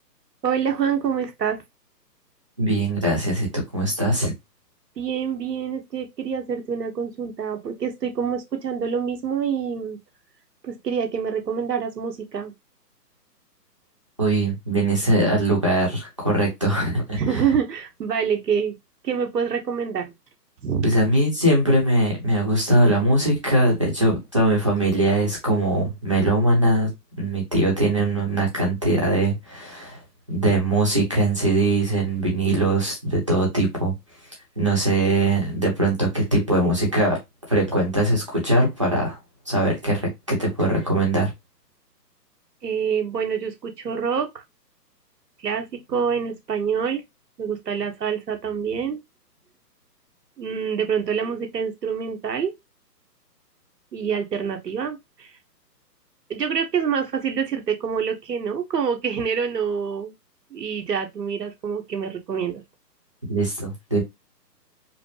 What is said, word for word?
Hola Juan, ¿cómo estás? Bien, gracias. ¿Y tú cómo estás? Bien, bien, es que quería hacerte una consulta porque estoy como escuchando lo mismo y pues quería que me recomendaras música. Hoy viniste al lugar correcto. Vale, ¿qué, qué me puedes recomendar? Pues a mí siempre me, me ha gustado la música. De hecho, toda mi familia es como melómana. Mi tío tiene un- una cantidad de, de música en C Ds, en vinilos, de todo tipo. No sé de pronto qué tipo de música frecuentas escuchar para saber qué, re- qué te puedo recomendar. Eh, bueno, yo escucho rock clásico en español, me gusta la salsa también, mm, de pronto la música instrumental y alternativa. Yo creo que es más fácil decirte como lo que no, como qué género no, y ya tú miras como que me recomiendas. Listo.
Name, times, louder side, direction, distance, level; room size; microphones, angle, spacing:
voice 1, 0.4-1.6 5.0-10.0 10.6-12.5 17.2-18.8 19.0-20.1 20.6-20.9 42.6-44.4 45.4-47.0 47.4-49.0 50.4-52.5 53.9-55.4 56.3-60.1 60.5-62.6, right 7 dB, 75° right, 1.2 m, -26 dB
voice 2, 2.6-4.3 14.2-17.2 20.8-26.9 27.2-30.0 30.3-33.9 34.6-37.2 37.5-39.2 39.5-41.3 63.3-64.0, right 1 dB, 20° right, 0.8 m, -21 dB
4.9 x 2.1 x 3.2 m
hypercardioid pair, 175°, 50 cm